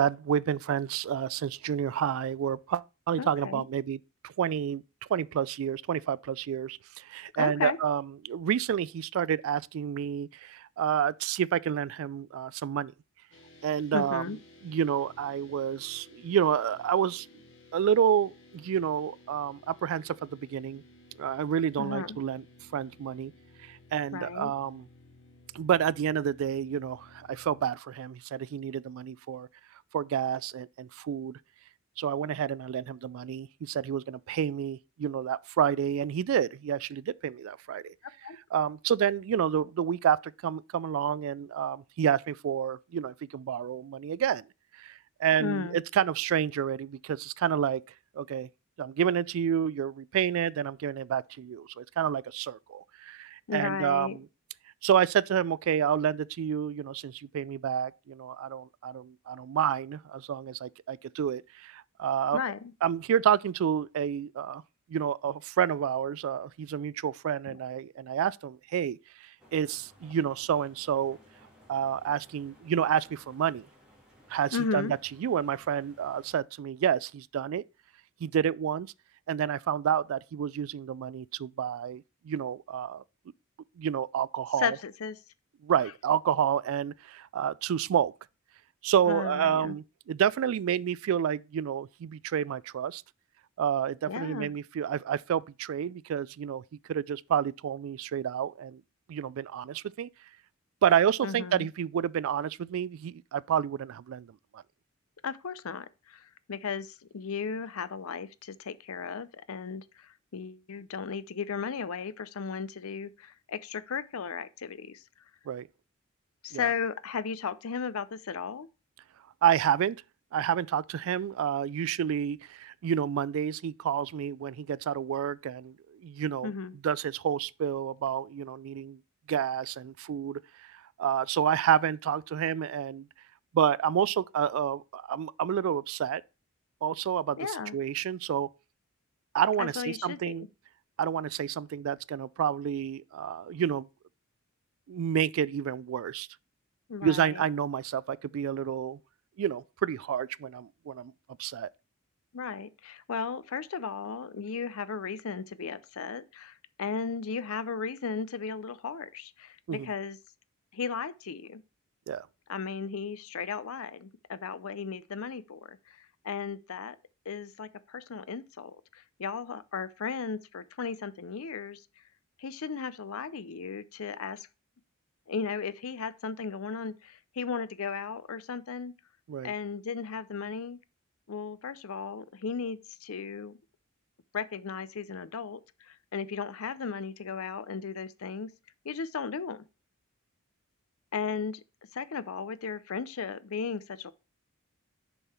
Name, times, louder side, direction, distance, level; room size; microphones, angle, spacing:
voice 1, 0.0-4.8 5.1-12.9 13.6-14.2 14.6-17.3 17.7-20.8 21.2-22.4 22.7-23.3 23.6-24.8 25.5-29.5 29.9-31.4 32.0-37.9 38.5-44.4 44.8-47.8 48.2-48.5 48.8-54.2 54.8-62.4 62.8-64.6 64.9-71.2 71.7-73.7 74.3-77.6 78.2-78.9 79.3-83.0 83.8-84.8 85.6-88.1 88.8-93.0 93.6-96.6 96.9-98.8 99.1-100.1 100.8-104.3 104.5-104.6 115.5-115.7 116.5-116.7 119.4-120.0 120.3-125.8 126.0-126.5 126.8-129.0 129.3-130.4 131.0-133.1 133.5-136.2 136.8-138.5 139.3-140.5 141.0-143.9 144.9-146.3 147.0-149.0 149.4-151.1 151.4-151.7 159.7-159.9 162.1-162.3 179.3-179.5, right 9 dB, 75° right, 0.3 m, -29 dB
voice 2, 3.2-3.7 7.4-7.8 13.9-14.4 21.8-22.2 24.1-24.5 38.2-38.4 45.4-45.8 53.5-54.2 62.3-62.7 67.5-67.6 74.5-74.9 84.6-85.2 89.1-89.7 94.1-94.5 101.2-101.7 105.2-115.0 116.4-118.7 126.4-126.8 137.4-137.8 139.6-140.5 146.9-147.5 152.3-160.2 160.7-161.6 162.5-165.6 165.9-166.0 166.2-167.0 167.3-171.8 172.4-174.5 175.3-178.9 179.4-180.8 181.3-183.6 184.3-185.6 185.9-188.5 188.8-189.6 191.1-191.6 191.9-194.1, left 5 dB, 90° left, 0.6 m, -35 dB
sound 1, 13.3-27.7, left 2 dB, 60° left, 1.7 m, -56 dB
sound 2, 69.4-76.4, equal, 5° right, 2.8 m, -59 dB
6.9 x 5.5 x 4.3 m
head